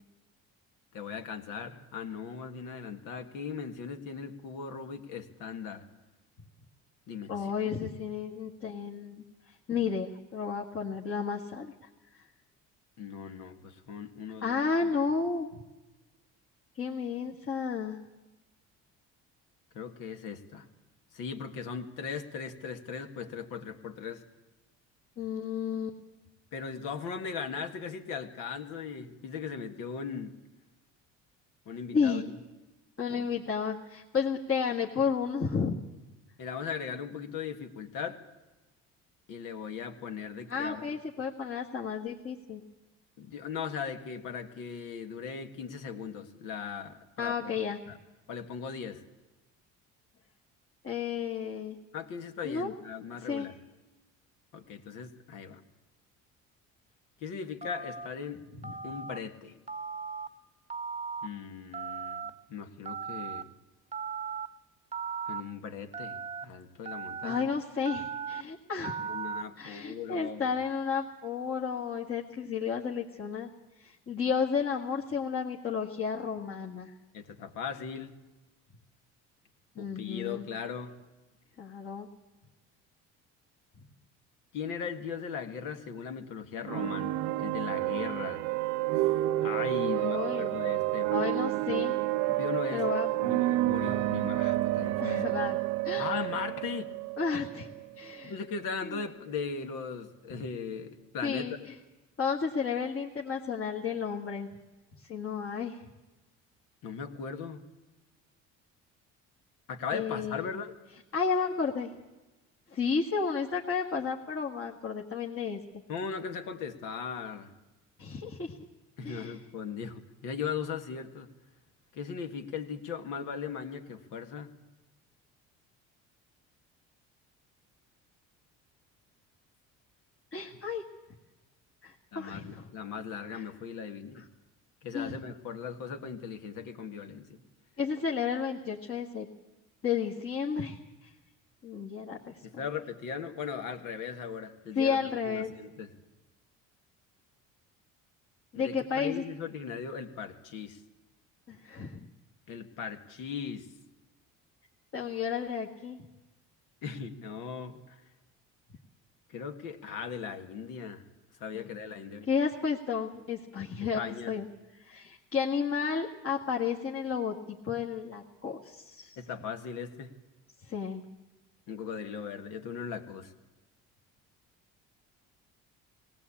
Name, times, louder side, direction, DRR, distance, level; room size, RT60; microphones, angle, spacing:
voice 1, 0.9-5.9 7.1-7.7 13.0-14.9 19.7-20.7 21.1-24.2 26.5-30.3 31.7-32.2 33.1-33.3 36.4-38.2 39.3-40.9 43.2-47.5 47.9-48.0 48.3-49.0 51.9-53.5 54.5-55.6 57.2-58.4 58.8-59.6 61.2-63.5 65.3-67.5 69.0-70.6 77.1-78.2 79.8-80.9 84.5-88.4 88.9-89.1 89.4-91.1 92.4-92.9 93.2-95.4 96.0-96.9 98.2-101.6 106.8-107.6 109.7-110.8 115.9-117.5 119.0-121.3 121.9-124.5 132.1-134.2 134.8-137.4 142.4-145.9 148.5-150.8 152.5-153.7 156.8-158.0 159.3-161.0 161.4-162.3 163.8-164.4 169.2-170.1 171.7-173.3, left 6 dB, 75° left, 6 dB, 1.9 m, -38 dB
voice 2, 7.3-9.2 9.7-11.7 14.4-15.5 16.7-18.0 25.2-26.0 31.9-32.2 33.0-35.8 40.5-42.6 47.2-47.8 50.8-51.8 52.4-52.7 53.2-53.5 58.6-58.7 67.2-69.0 69.6-73.5 73.8-76.9 79.8-80.5 81.6-82.1 89.8-90.5 91.1-92.0 92.7-93.1 95.0-95.6 95.8-96.1 97.2-97.7 98.0-98.3 98.9-99.0 101.2-101.7 102.2-104.5 105.0-105.8 109.9-110.5 111.1-111.9 112.7-115.6 118.0-118.6 119.0-119.4 130.3-130.8 131.8-132.7 133.3-133.4 134.1-134.2 134.9-135.2 137.8-139.3 139.8-141.1 141.6-142.4 144.8-145.5 148.5-149.2 151.5-152.1 154.9-156.0 161.5-161.7 162.3-164.0 164.3-164.5 164.8-169.2 170.6-171.0, left 6 dB, 40° left, -2 dB, 1.9 m, -32 dB
Telephone, 57.6-58.1 58.6-59.2 59.7-60.3 60.7-61.3 61.7-62.3 62.8-63.4 63.9-64.5 64.9-65.4 65.9-66.4 66.8-67.4 67.8-68.4 68.8-69.4, right 6 dB, 20° right, 0.9 m, -37 dB
sound 1, 86.7-98.3, right 16 dB, 80° right, 0.7 m, -30 dB
18.0 x 18.0 x 8.5 m, 1.1 s
supercardioid pair, 85°, 32 cm